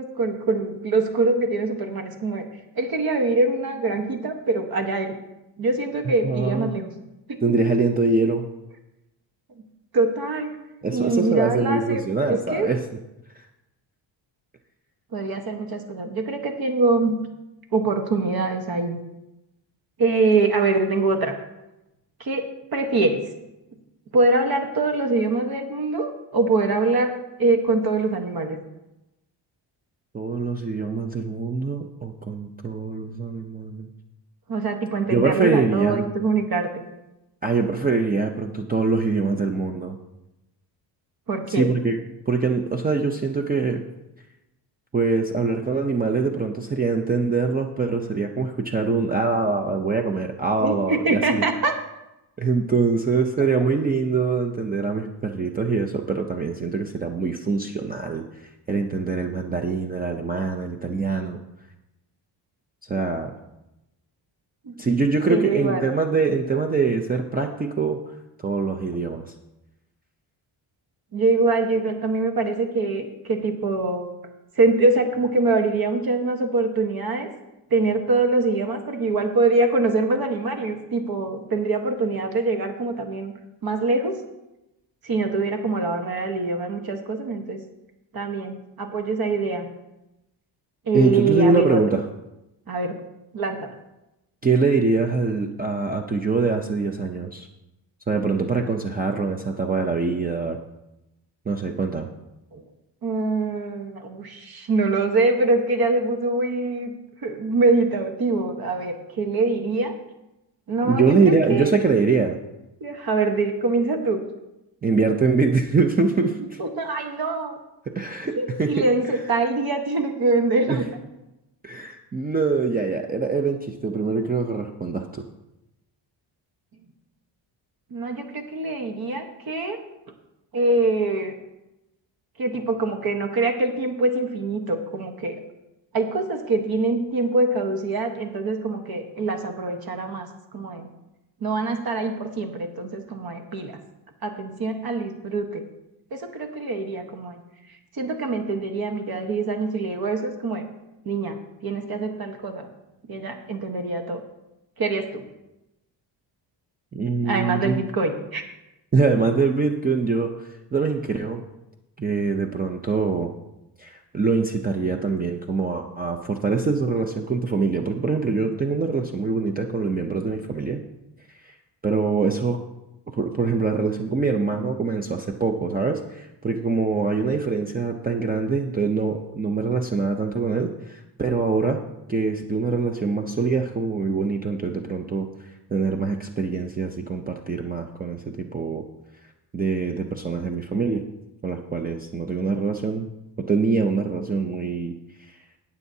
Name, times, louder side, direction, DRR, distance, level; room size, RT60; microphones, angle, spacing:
voice 1, 0.0-2.4 2.8-5.1 5.6-6.9 7.3-7.4 9.9-10.5 10.9-12.0 12.3-12.7 15.1-17.2 17.7-19.0 20.0-21.3 22.2-22.4 22.7-23.2 24.1-27.1 27.4-28.6 34.5-36.8 41.3-41.7 50.6-51.7 64.7-64.8 65.3-65.9 71.1-74.1 74.6-77.3 77.7-83.3 83.6-84.2 85.0-87.6 88.1-89.7 90.9-91.8 92.7-92.9 93.3-93.7 102.5-102.6 103.0-106.9 107.2-109.9 110.7-111.7 112.8-114.2 116.6-117.6 118.3-120.9 127.9-129.8 130.5-131.3 132.4-135.4 135.9-140.9 141.4-143.8 144.2-145.6 146.1-147.4 148.0-150.6 151.0-151.4 151.6-152.7 153.1-154.2 154.8-155.2 157.2-158.4, right 3 dB, 50° right, 5 dB, 1.2 m, -24 dB
voice 2, 6.2-6.7 7.4-8.5 10.8-12.8 13.3-13.4 30.1-33.9 35.1-36.0 37.4-40.0 41.5-42.0 42.3-43.8 44.9-51.5 52.4-58.2 58.7-61.4 62.9-63.3 64.8-68.0 68.4-69.2 90.9-92.0 94.4-97.5 98.1-100.6 101.5-102.1 110.8-112.4 114.8-116.6 117.9-118.8 120.7-120.8 121.6-125.2 156.9-157.8 158.9-161.4 162.0-163.3 163.8-170.8 171.4-171.5 171.8-172.6 173.2-181.8 182.1-185.3 185.7-188.8 189.5-191.0 191.4-193.1 193.5-194.9, right 4 dB, 20° right, 3 dB, 0.5 m, -24 dB
19.5 x 7.0 x 2.7 m, 0.94 s
cardioid pair, 130°, 47 cm